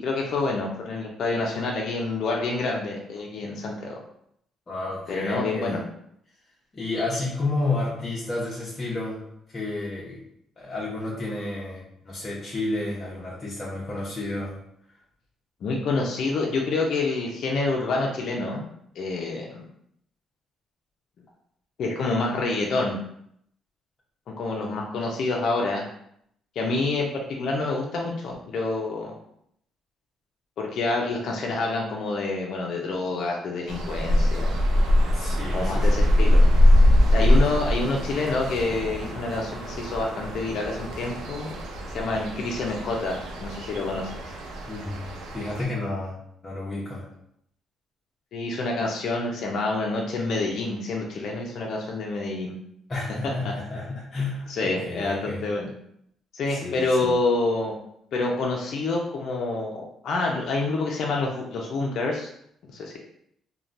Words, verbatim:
Creo que fue bueno, fue en el Estadio Nacional, aquí en un lugar bien grande, eh, aquí en Santiago. Ah, ok, Pero no, bien bueno. ok. Y así como artistas de ese estilo, que alguno tiene, no sé, Chile, algún artista muy conocido. Muy conocido, yo creo que el género urbano chileno, eh, que es como más reggaetón, son como los más conocidos ahora, que a mí en particular no me gusta mucho, pero porque hab- las canciones hablan como de, bueno, de drogas, de delincuencia, Sí, como sí, más de ese sí. estilo. Hay uno, hay uno chileno que hizo una canción que se hizo bastante viral hace un tiempo, se llama El Cris M J, no sé si lo conoces. Mm, Fíjate que no, no lo ubico. Sí, hizo una canción que se llamaba Una noche en Medellín, siendo chileno hizo una canción de Medellín. Sí, Ok, es ok. bastante bueno. Sí, Sí, sí. pero, pero conocido como... Ah, hay un grupo que se llama Los, Bu- Los Bunkers, no sé si.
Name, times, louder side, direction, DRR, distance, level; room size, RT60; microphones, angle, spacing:
voice 1, 0.0-4.0 5.1-5.8 15.6-18.6 19.0-19.5 21.8-23.0 24.3-25.8 26.6-29.1 30.6-34.6 35.5-36.4 37.1-41.5 41.9-44.1 48.3-52.6 53.4-53.5 54.1-55.7 56.3-57.7 58.1-62.3 62.7-63.0, left 3 dB, 65° left, -1 dB, 0.5 m, -27 dB
voice 2, 4.7-5.8 6.7-9.2 9.5-10.2 10.6-14.6 35.1-36.0 44.7-45.1 45.3-46.2 46.4-47.1 52.9-55.4 56.5-57.1, left 2 dB, 35° left, -7 dB, 0.8 m, -31 dB
sound 1, 33.7-45.7, left 1 dB, 80° right, 0.5 m, -23 dB
2.9 x 2.2 x 2.5 m, 0.71 s
cardioid pair, 80°, 0 cm